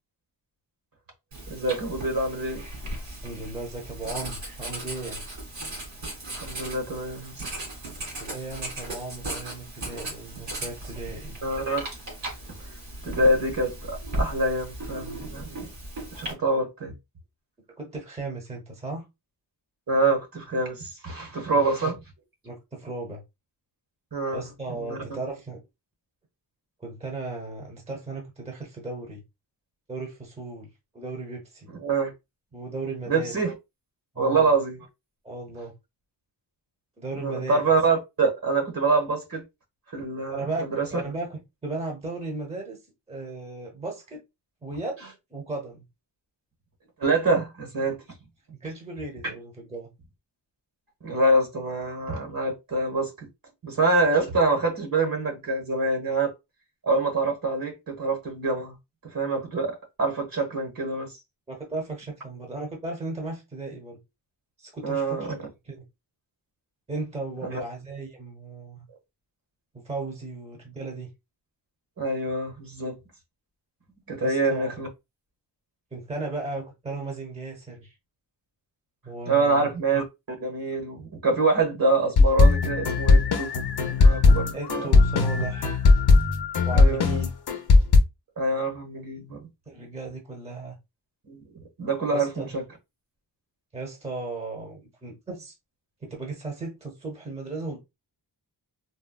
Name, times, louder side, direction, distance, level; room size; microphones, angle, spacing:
Writing, 1.3-16.3, right 1 dB, 80° right, 2.0 m, -36 dB
voice 1, 1.5-2.7 6.3-7.4 11.4-11.9 12.6-12.7 13.0-15.7 16.1-16.9 19.9-21.9 24.1-25.0 31.8-32.1 33.1-33.5 34.2-34.9 37.2-39.4 39.9-41.0 47.0-48.0 51.0-53.3 53.6-56.3 56.8-58.7 59.0-61.1 64.8-65.4 67.4-67.6 72.0-72.9 74.1-74.9 79.2-80.0 80.4-83.5 83.9-84.9 86.7-87.2 88.4-89.5 91.3-91.4 91.8-92.6, right 3 dB, 50° right, 1.2 m, -26 dB
voice 2, 3.2-5.2 8.2-11.4 17.8-19.0 21.5-21.6 22.4-23.2 24.3-25.6 26.8-29.2 29.9-30.7 30.9-31.7 32.5-33.4 34.1-34.5 35.2-35.7 37.0-37.6 40.3-42.8 43.1-44.2 44.6-45.8 48.5-49.9 61.5-64.0 64.6-65.8 66.9-68.8 69.7-71.1 74.2-74.8 75.9-77.9 79.0-79.7 84.5-85.8 86.7-87.3 89.7-90.8 92.1-92.5 93.7-95.5 96.0-97.8, right 3 dB, 15° right, 0.8 m, -36 dB
Reggae Whistle With Me, 82.2-88.0, left 3 dB, 60° left, 0.6 m, -18 dB
4.1 x 2.2 x 2.2 m
wide cardioid pair, 170°, 43 cm